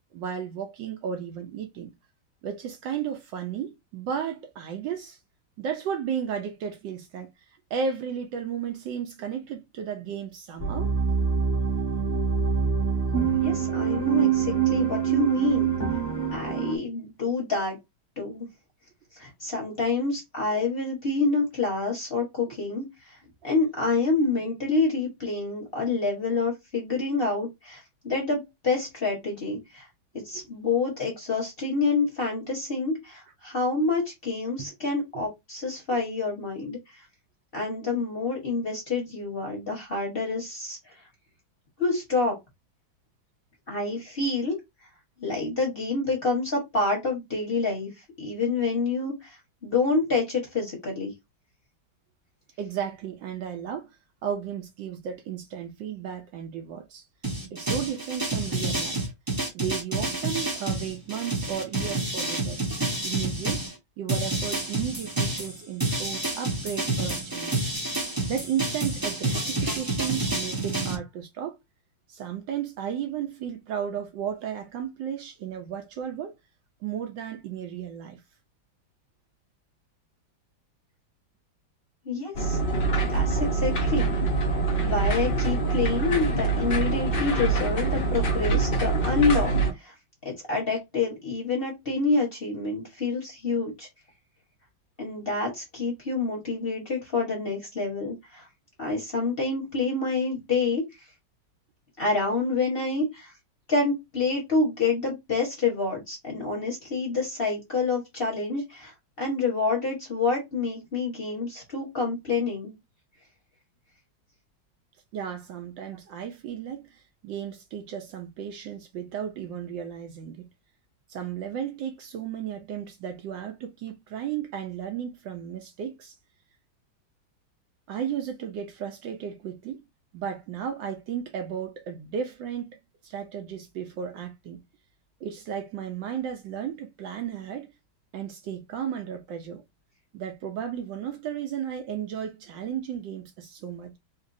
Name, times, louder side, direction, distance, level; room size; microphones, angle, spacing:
voice 1, 0.1-1.9 2.4-5.2 5.6-7.3 7.7-10.9 13.8-13.9 30.1-30.4 35.1-35.2 52.6-53.9 54.2-57.1 57.5-59.1 59.5-62.6 63.0-63.7 64.0-67.7 68.2-71.6 72.1-76.3 76.8-78.2 115.1-120.5 121.1-126.1 127.9-129.8 130.1-132.8 133.0-134.7 135.2-137.7 138.1-139.6 140.1-144.0, right 8 dB, 75° right, 1.2 m, -34 dB
sound 1, 10.6-16.8, right 7 dB, 15° left, 0.8 m, -25 dB
voice 2, 13.3-15.7 16.3-17.8 18.2-18.5 19.1-23.2 23.4-29.9 30.2-37.0 37.5-41.0 41.8-42.4 43.7-44.6 45.2-47.9 48.2-51.1 82.0-82.6 83.0-84.1 84.8-89.9 90.2-93.9 95.0-98.5 98.8-100.8 102.0-103.3 103.7-112.7, left 3 dB, 35° left, 1.2 m, -27 dB
sound 2, 57.2-63.7 64.1-71.0, right 2 dB, 20° right, 0.5 m, -29 dB
sound 3, 82.3-89.7, right 3 dB, 80° left, 0.5 m, -25 dB
3.8 x 2.6 x 2.6 m
omnidirectional pair, 2.2 m